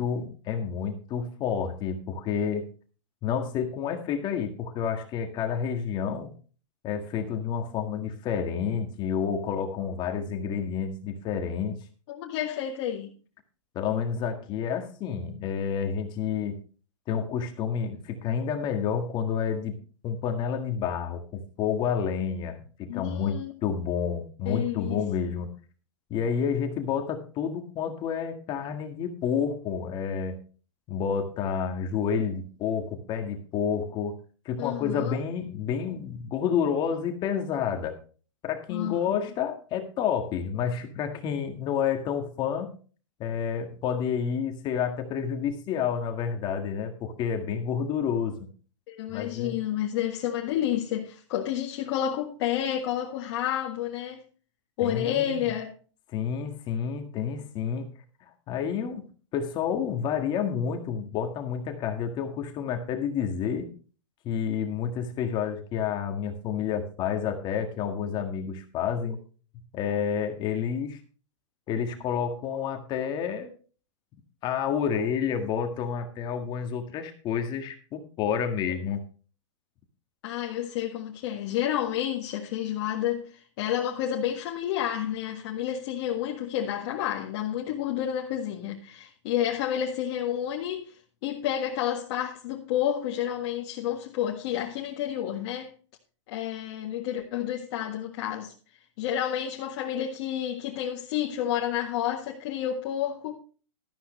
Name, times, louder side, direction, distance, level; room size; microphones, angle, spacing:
voice 1, 0.0-2.7 3.2-6.3 6.8-11.8 13.8-16.6 17.1-19.7 20.0-25.5 26.1-30.4 30.9-34.1 34.5-38.0 38.4-42.7 43.2-48.5 49.1-49.6 54.8-55.4 56.1-57.9 58.2-63.7 64.2-69.2 69.7-71.0 71.7-73.5 74.4-79.0, left 7 dB, 30° left, 1.7 m, -29 dB
voice 2, 12.1-13.1 22.9-23.5 24.4-25.0 34.6-35.2 38.7-39.1 48.9-54.2 54.8-55.7 80.2-95.7 96.3-98.5 99.0-103.4, left 10 dB, 45° left, 1.7 m, -30 dB
13.0 x 11.5 x 3.2 m
hypercardioid pair, 140°, 16 cm